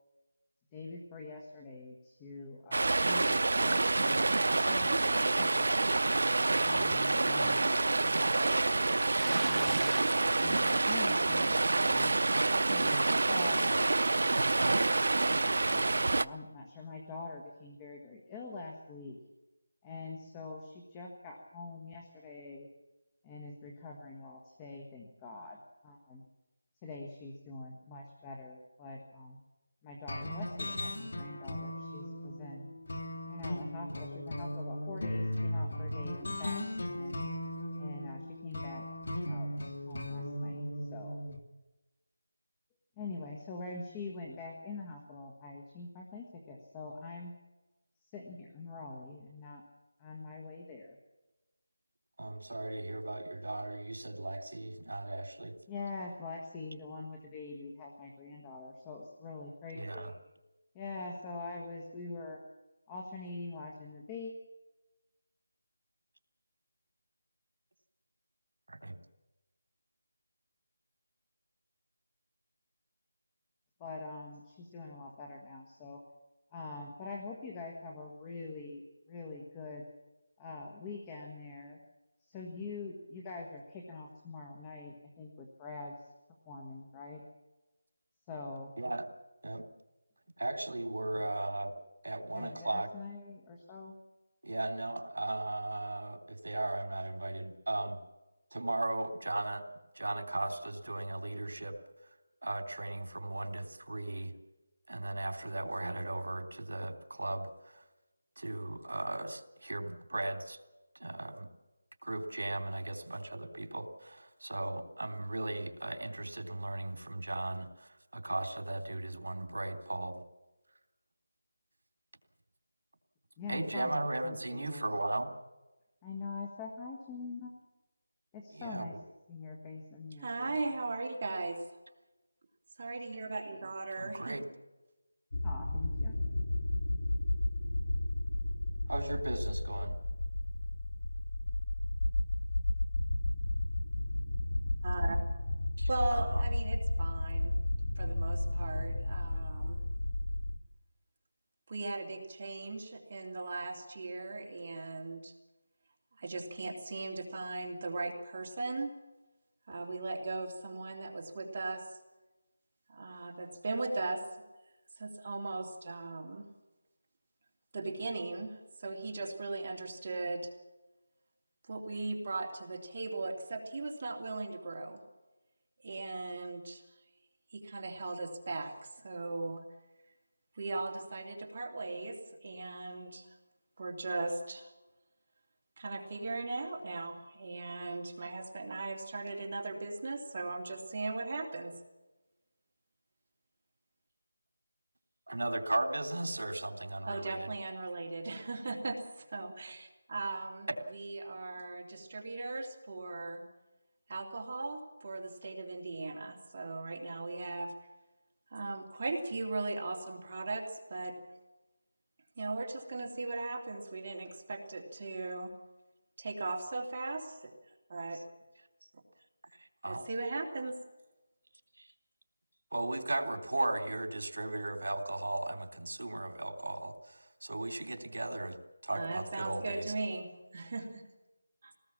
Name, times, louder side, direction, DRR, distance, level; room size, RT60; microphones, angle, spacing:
voice 1, 0.7-5.8 6.6-8.7 9.4-10.0 10.4-12.2 12.5-13.9 15.2-19.2 19.8-22.7 23.2-26.2 26.8-29.4 29.8-32.7 33.3-37.2 37.8-38.8 39.2-40.6 40.9-41.2 43.0-47.3 48.0-49.6 50.0-51.0 55.7-60.1 60.7-62.4 62.9-64.3 73.8-76.0 76.5-79.8 80.4-81.8 82.2-86.1 86.4-87.2 88.3-88.7 91.0-91.3 92.3-93.9 123.4-124.9 126.0-127.6 128.3-128.9 129.3-130.8 135.4-136.1, left 3 dB, 10° left, 1 dB, 1.5 m, -44 dB
Stream, 2.7-16.3, right 2 dB, 65° right, 0.6 m, -27 dB
sound 1, 30.1-41.4, left 1 dB, 60° left, 2.8 m, -37 dB
voice 2, 52.2-55.5 59.7-60.1 68.7-69.0 88.8-89.0 89.4-89.6 90.4-91.7 92.0-92.9 94.4-98.0 98.5-99.6 100.0-101.8 102.4-104.3 104.9-107.5 108.4-110.6 111.0-111.5 112.0-120.2 123.5-125.3 128.5-128.9 134.0-134.4 138.9-139.9 145.8-146.4 195.3-197.5 219.8-220.1 222.7-226.9 227.4-228.6 228.8-229.8, right 2 dB, 80° right, 5 dB, 3.2 m, -36 dB
voice 3, 130.2-131.6 132.8-134.4 144.8-145.2 145.9-147.6 148.0-149.8 151.7-155.3 156.2-158.9 159.7-161.8 162.9-164.2 165.0-166.5 167.7-170.5 171.7-175.0 175.8-176.8 177.5-179.6 180.5-183.3 183.8-184.7 185.8-191.7 197.0-203.4 204.1-207.7 208.5-211.1 212.4-215.5 216.2-217.4 217.9-218.2 219.8-220.8 228.9-230.3 230.5-231.0 231.6-231.7, right 3 dB, 35° right, 1 dB, 2.8 m, -38 dB
sound 2, 135.3-150.6, left 1 dB, 80° left, 2.3 m, -32 dB
22.5 x 19.0 x 7.4 m, 1.1 s
figure-of-eight pair, 175°, 0 cm